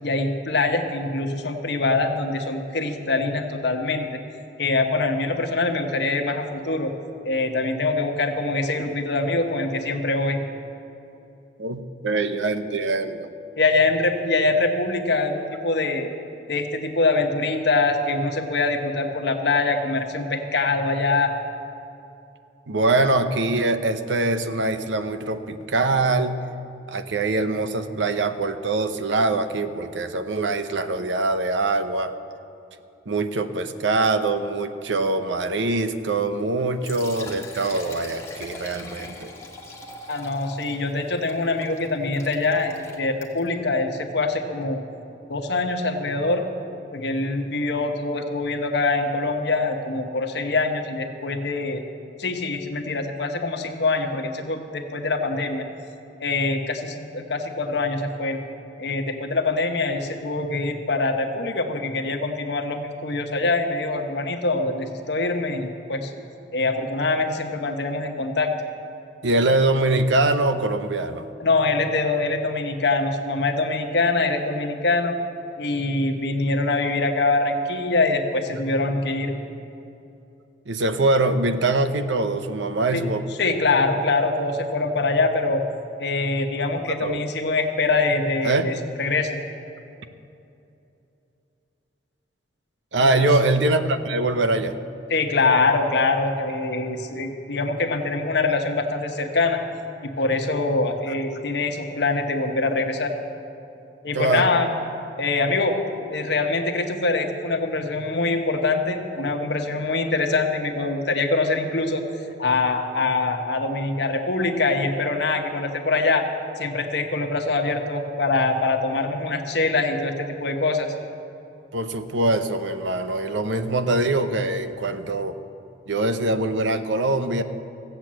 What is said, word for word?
Y hay playas que incluso son privadas, donde son cristalinas totalmente. Que, ah, bueno, a mí en lo personal me gustaría ir más a futuro. Eh, también tengo que buscar como ese grupito de amigos con el que siempre voy. Ok, ya entiendo. Y allá en, Rep- y allá en República, algún tipo de, de este tipo de aventuritas que uno se pueda disfrutar por la playa, comerse un pescado allá. Bueno, aquí eh, este es una isla muy tropical. Aquí hay hermosas playas por todos lados aquí, porque somos una isla rodeada de agua, mucho pescado, mucho marisco, mucho de todo hay aquí realmente. Ah, no, sí, yo de hecho tengo un amigo que también está allá, de República, él se fue hace como dos años alrededor, porque él vivió, estuvo, estuvo viviendo acá en Colombia como por seis años y después de, sí, sí, sí, mentira, se fue hace como cinco años, porque él se fue después de la pandemia, eh, casi, casi cuatro años se fue él. Eh, después de la pandemia él se tuvo que ir para República porque quería continuar los estudios allá y me dijo, hermanito, necesito irme y pues eh, afortunadamente siempre mantenemos en contacto. ¿Y él es dominicano o colombiano? No, él es, de, él es dominicano, su mamá es dominicana, él es dominicano y vinieron a vivir acá a Barranquilla y después se tuvieron que ir. Y se fueron, están aquí todos, su mamá y su Sí, papá. sí, claro, claro, todos se fueron para allá, pero eh, digamos que también sigo en espera de, de- de ¿Eh? su regreso. Ah, yo, él tiene plan de volver allá. Sí, claro, claro. Eh, sí, digamos que mantenemos una relación bastante cercana y por eso eh, tiene esos planes de volver a regresar. Y pues Claro. nada, eh, amigo, eh, realmente Christopher, esta fue una conversación muy importante, una conversación muy interesante y me gustaría conocer incluso a, a, a Dominica República y espero nada que cuando esté por allá siempre estés con los brazos abiertos para, para tomarnos unas chelas y todo este tipo de cosas. Por supuesto, mi hermano. Y lo mismo te digo que en cuanto yo decida volver a Colombia,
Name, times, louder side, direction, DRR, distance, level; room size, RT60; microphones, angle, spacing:
voice 1, 0.0-4.1 4.6-6.9 7.2-10.4 13.6-16.1 16.5-21.3 40.1-44.8 45.3-46.4 46.9-51.8 52.2-55.6 56.2-58.4 58.8-66.1 66.5-68.5 71.4-75.2 75.6-79.3 82.9-83.0 83.4-85.6 86.0-89.4 93.0-93.3 95.1-99.6 100.0-103.1 104.0-104.7 105.2-105.8 106.1-112.0 112.4-116.2 116.6-120.9, left 3 dB, 65° left, 4 dB, 1.2 m, -24 dB
voice 2, 11.6-13.3 22.7-26.4 26.9-32.1 33.1-39.3 69.2-71.3 80.7-83.2 87.0-87.2 88.4-88.7 92.9-94.8 104.1-104.4 121.7-125.4 125.9-127.4, right 2 dB, 90° right, 10 dB, 0.7 m, -23 dB
Liquid, 36.7-43.6, left 2 dB, 15° left, 1.4 m, -41 dB
15.0 x 8.2 x 7.5 m, 2.7 s
head